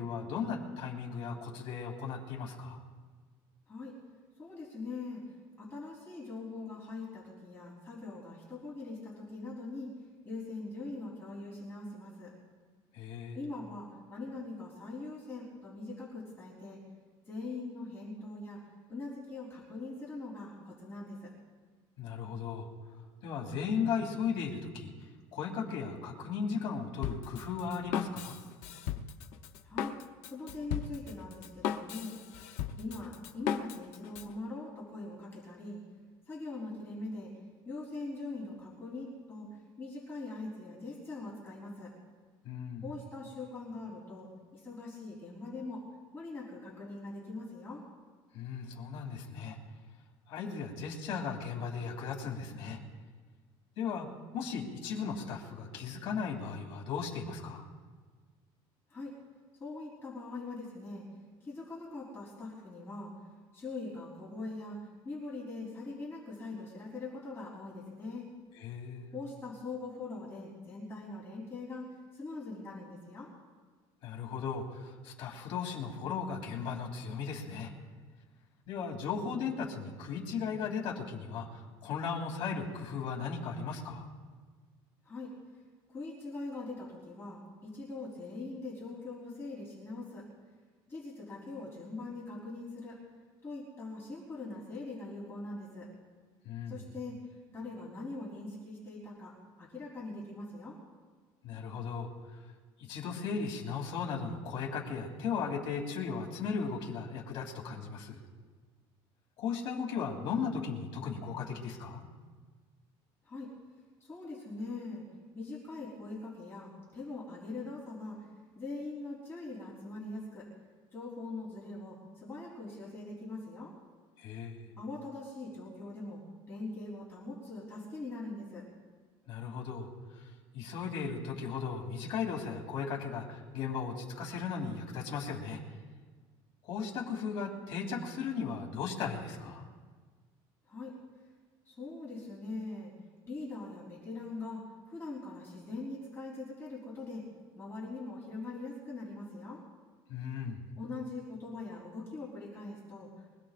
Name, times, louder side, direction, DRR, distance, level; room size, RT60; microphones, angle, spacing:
voice 1, 0.0-2.8 12.9-13.4 22.0-22.7 23.2-24.9 25.3-28.4 42.4-42.8 48.3-49.6 50.3-52.8 53.8-54.1 54.3-57.7 68.5-69.1 74.0-77.7 78.7-84.1 96.4-96.8 101.4-102.1 102.8-108.2 109.4-112.1 124.2-124.7 129.3-135.6 136.6-139.7 150.1-150.6, left 6 dB, 60° left, 0 dB, 3.2 m, -36 dB
voice 2, 4.4-9.9 10.2-12.3 13.3-16.8 17.3-18.6 18.9-21.3 29.6-30.0 30.3-32.2 32.8-35.8 36.3-37.3 37.6-41.9 42.8-45.9 46.1-47.8 58.9-59.2 59.6-61.0 61.4-63.1 63.5-68.3 69.1-73.3 85.0-85.3 85.9-90.2 90.9-93.0 93.4-95.9 96.7-100.8 113.2-113.5 114.0-115.0 115.3-118.3 118.6-120.5 120.9-123.7 124.8-126.2 126.5-128.6 140.7-140.9 141.7-142.9 143.2-147.3 147.6-149.6 150.8-153.3, left 2 dB, 25° left, -6 dB, 3.8 m, -42 dB
Drum kit, 27.0-34.3, left 9 dB, 80° left, 1.0 m, -37 dB
25.0 x 16.5 x 2.5 m, 1.5 s
cardioid pair, 165°, 10 cm